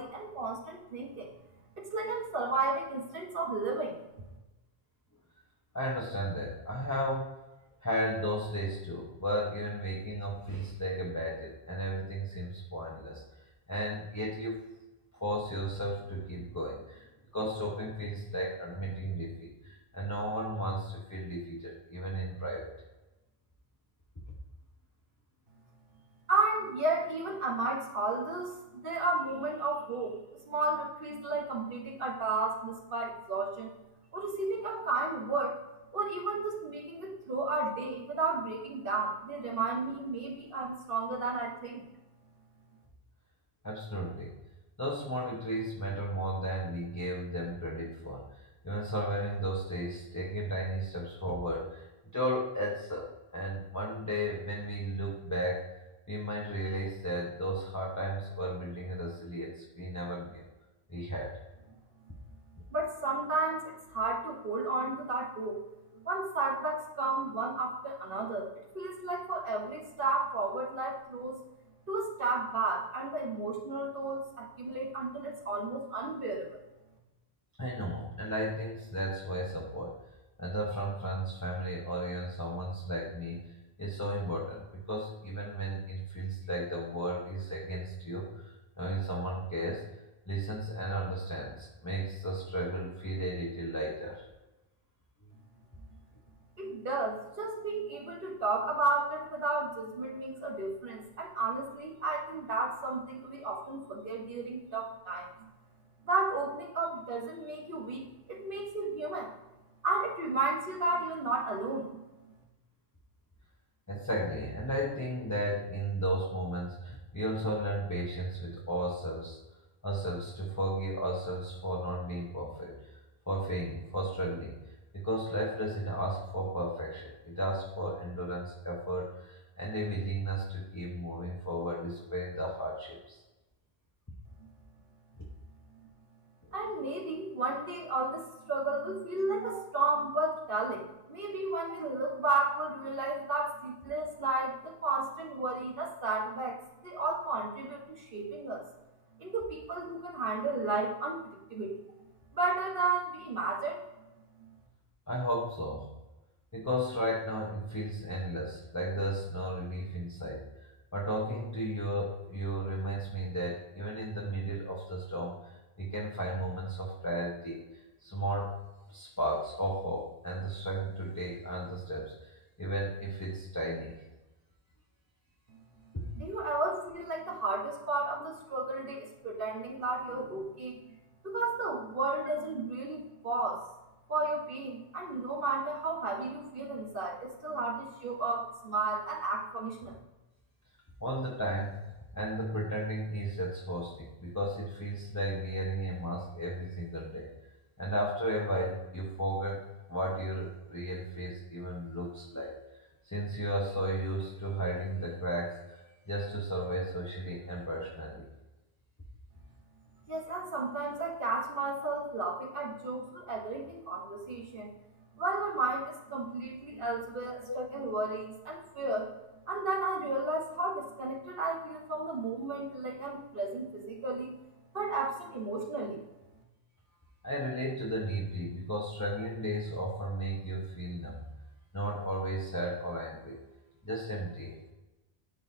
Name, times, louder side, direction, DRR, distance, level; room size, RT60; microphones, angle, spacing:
voice 1, 0.0-1.3 1.8-4.0 26.3-33.7 34.1-35.6 35.9-41.8 62.7-65.6 66.0-68.5 68.7-71.4 71.9-76.6 96.6-105.3 106.0-109.3 109.8-112.0 136.5-148.6 149.2-151.7 152.3-153.8 154.4-154.5 176.1-180.8 181.2-183.6 184.1-190.0 210.1-214.7 215.1-219.2 219.5-224.4 224.7-226.0, right 3 dB, 55° right, -1 dB, 1.4 m, -33 dB
voice 2, 5.7-7.3 7.8-13.2 13.7-14.6 15.1-17.1 17.3-22.7 43.6-44.3 44.8-51.8 52.1-55.6 56.1-60.4 60.9-61.3 77.6-79.9 80.4-83.4 83.8-89.8 90.3-94.2 113.9-119.4 119.8-122.8 123.3-124.6 124.9-133.2 139.4-139.5 155.1-155.9 156.5-167.6 168.0-168.5 168.9-174.0 175.9-176.0 191.0-191.7 192.1-197.3 197.8-199.6 199.9-202.5 203.0-205.8 206.1-208.3 217.5-217.6 227.2-231.2 231.7-233.4 233.8-234.7, right 1 dB, 20° left, -3 dB, 0.9 m, -34 dB
10.5 x 3.9 x 2.7 m, 1.0 s
omnidirectional pair, 1.1 m